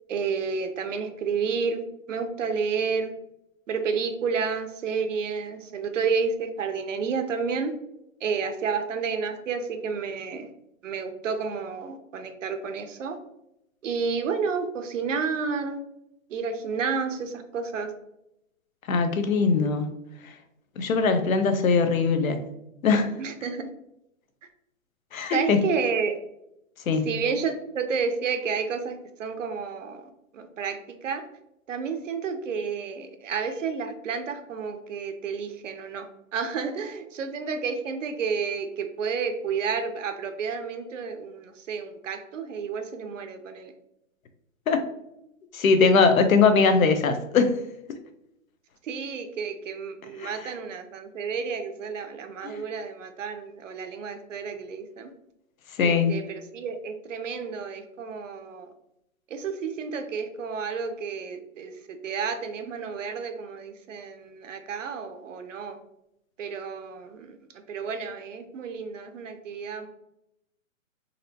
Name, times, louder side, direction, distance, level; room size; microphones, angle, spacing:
voice 1, 0.1-3.1 3.7-7.7 8.2-10.5 10.8-13.2 13.8-15.8 16.3-17.9 23.2-23.7 25.3-26.2 27.0-31.3 31.7-43.7 48.8-55.1 55.8-58.7 59.3-65.8 66.4-69.9, right 5 dB, 65° right, 0.6 m, -31 dB
voice 2, 18.9-19.9 20.8-22.4 22.8-23.1 25.1-25.6 26.9-27.1 44.7-44.8 45.5-47.5 50.2-50.3 52.4-52.6 55.8-56.2, left 4 dB, 80° left, 0.7 m, -21 dB
4.1 x 2.6 x 2.7 m
hypercardioid pair, 160°, 41 cm